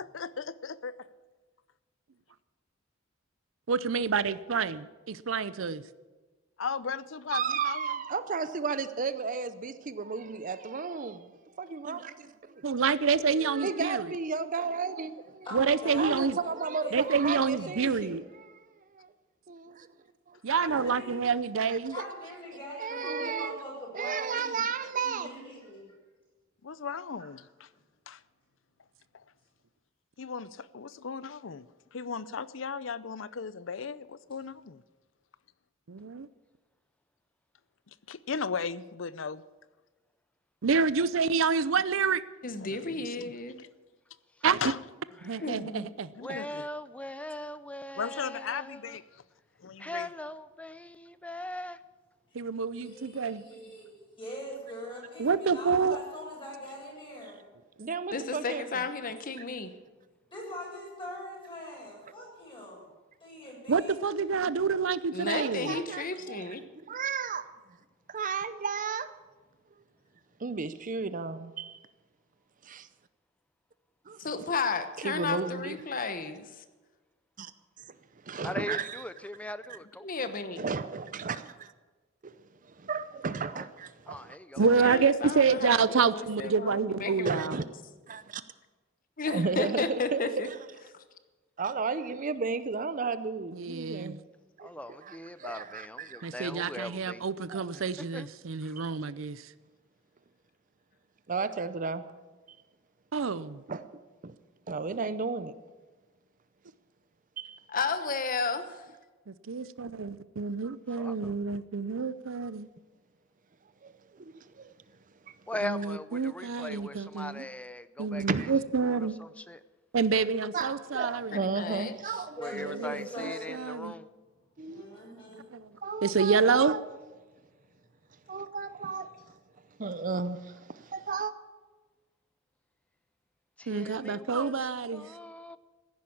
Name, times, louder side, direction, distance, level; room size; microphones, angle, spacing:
voice 1, 0.0-0.9 6.6-7.9 26.6-27.7 28.1-28.2 30.2-31.7 31.9-34.8 38.1-39.4 42.6-43.3 44.6-44.8 46.2-46.7 48.0-49.2 49.6-50.1, left 5 dB, 70° left, 0.6 m, -36 dB
voice 2, 3.7-4.8 5.1-5.8 12.6-14.1 15.5-16.4 16.9-18.2 20.4-21.9 35.9-36.3 40.6-42.2 44.4-44.6 45.2-46.1 52.3-53.4 55.2-56.0 63.7-65.7 84.6-87.6 93.5-94.2 96.2-99.5 103.1-103.6 109.3-112.7 115.6-117.4 118.0-119.2 119.9-121.4 122.5-123.9 125.5-125.7 126.0-126.7 133.7-135.1, right 5 dB, 90° right, 0.6 m, -28 dB
voice 3, 7.3-11.3 11.6-12.5 13.3-15.4 16.0-18.2 18.5-18.6 18.9-19.1 19.5-19.9 20.3-20.4 20.7-20.9 21.7-21.8 22.8-23.6 23.9-25.3 57.8-58.6 65.3-66.6 66.9-67.5 68.1-69.1 70.4-71.8 72.6-72.9 74.1-74.6 75.0-75.8 77.4-77.5 77.9-78.0 78.2-79.0 80.6-81.7 82.2-82.3 82.7-84.4 87.2-87.6 88.1-88.4 89.3-90.5 91.6-94.2 94.6-94.7 95.0-95.8 96.6-96.7 97.5-97.7 98.8-98.9 101.3-102.0 103.7-103.9 104.2-104.3 104.7-105.5 107.4-107.6 113.8-114.7 115.3-115.4 118.3-118.5 120.5-122.4 124.6-124.9 125.8-126.8 128.3-129.1 129.8-131.3, right 5 dB, 40° right, 0.7 m, -33 dB
voice 4, 15.4-16.4 16.8-18.2 20.5-21.1 21.9-24.7 25.0-25.9 27.2-27.3 52.3-52.4 52.8-57.4 60.3-62.9 63.2-64.0 64.3-64.5 122.3-123.6 124.6-125.5, left 1 dB, 25° left, 7.1 m, -42 dB
voice 5, 42.4-43.6 45.4-45.9 58.1-59.7 65.1-66.6 74.2-76.6 80.0-80.8 84.6-87.6 89.2-90.5 107.7-108.8 121.3-121.9, left 4 dB, 45° left, 1.1 m, -33 dB
voice 6, 45.2-45.5 46.2-49.0 49.8-51.8 78.4-80.1 83.5-83.7 84.1-84.6 94.6-97.3 98.1-98.3 98.6-98.8 111.0-111.3 115.5-118.4 118.8-119.6 122.4-124.1 133.6-134.5 134.9-135.6, left 1 dB, 5° left, 0.6 m, -40 dB
15.0 x 10.5 x 8.6 m
head